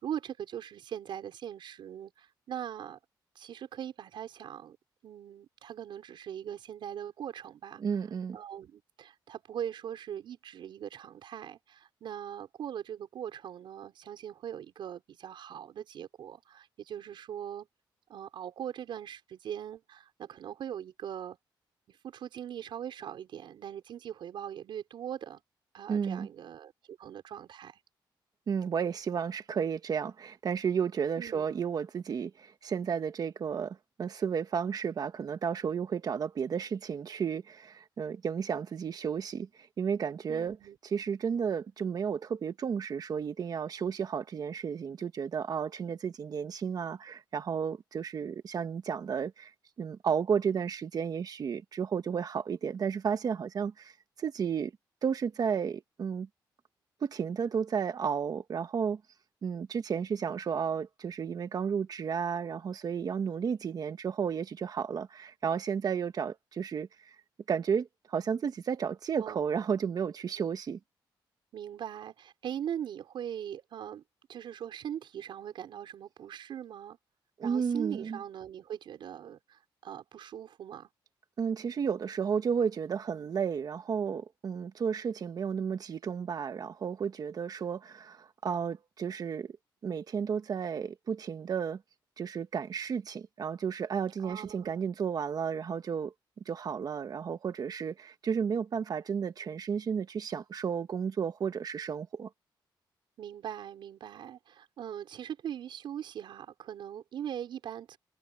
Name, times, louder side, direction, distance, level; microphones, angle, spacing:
voice 1, 0.0-3.0 3.3-4.8 5.0-7.8 8.3-17.7 18.1-21.4 22.0-25.4 25.7-27.8 31.2-31.5 40.3-40.8 69.2-69.4 71.5-74.0 74.3-77.0 77.4-80.9 94.2-94.7 103.2-108.0, right 9 dB, 75° right, 5.1 m, -41 dB
voice 2, 7.8-8.4 25.9-26.3 28.5-40.6 40.8-49.5 49.8-53.9 54.2-54.7 55.0-56.3 57.0-59.0 59.4-67.1 67.5-70.8 77.4-78.2 81.4-89.5 89.8-91.8 92.2-96.1 96.4-102.3, right 7 dB, 50° right, 1.5 m, -32 dB
cardioid pair, 115°, 8 cm